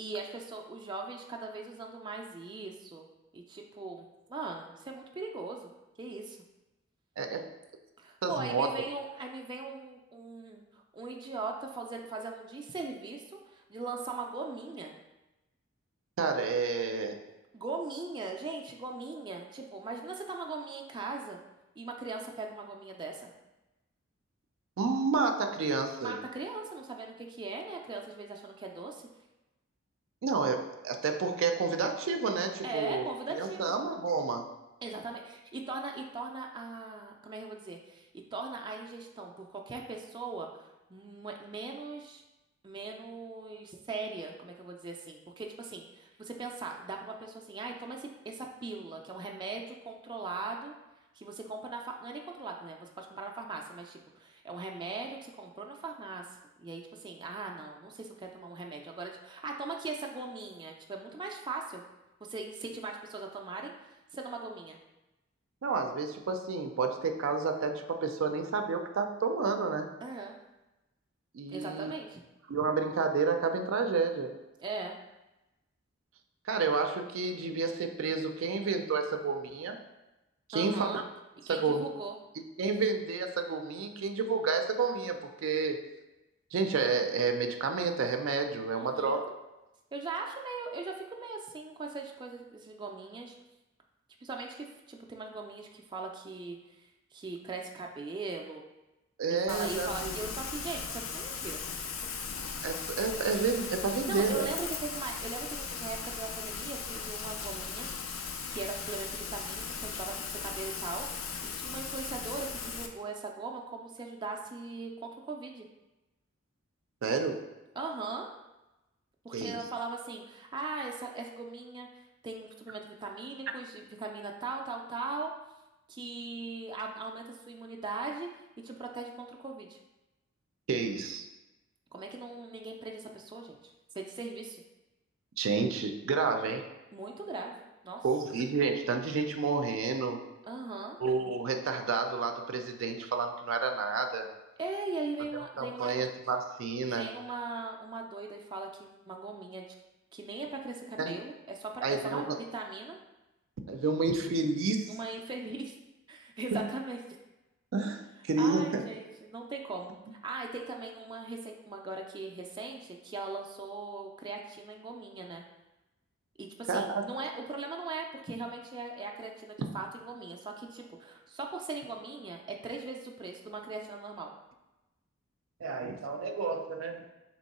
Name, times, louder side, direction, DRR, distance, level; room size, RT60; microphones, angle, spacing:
voice 1, 0.0-3.1 3.3-5.7 6.0-6.4 8.0-14.9 17.5-21.4 21.8-23.3 26.0-29.0 32.6-33.7 34.8-42.2 42.6-50.7 51.2-56.3 56.6-61.8 62.3-64.8 70.0-70.4 71.5-72.2 74.6-75.0 80.5-81.0 81.5-82.2 88.7-89.2 89.9-93.4 94.2-96.6 97.1-98.6 99.3-101.6 103.9-107.9 108.5-115.7 117.8-118.3 119.2-121.9 122.2-125.3 125.9-128.3 128.6-129.8 131.9-133.6 133.9-134.6 136.9-138.0 140.5-141.0 144.6-146.0 146.9-149.6 150.1-153.0 154.9-155.8 156.1-157.0 158.4-159.9 160.2-165.4 166.4-174.3, right 3 dB, 25° right, 1 dB, 0.3 m, -40 dB
voice 2, 7.2-7.5 8.2-8.7 16.2-17.2 24.8-26.2 30.2-34.4 65.6-69.9 71.3-72.0 72.5-74.3 76.5-79.8 80.5-81.0 81.5-81.9 82.6-85.8 86.5-89.2 99.2-100.1 102.6-104.5 117.0-117.4 119.3-119.6 130.7-131.3 135.4-136.6 138.0-140.2 141.0-144.3 145.6-147.1 151.0-151.1 151.8-152.4 153.7-155.0 157.7-158.8 166.7-167.0 169.6-169.7 175.6-177.0, right 4 dB, 90° right, 6 dB, 0.4 m, -30 dB
Rain, 99.5-112.9, left 5 dB, 85° left, 0.4 m, -38 dB
3.6 x 3.0 x 4.1 m, 1.0 s
head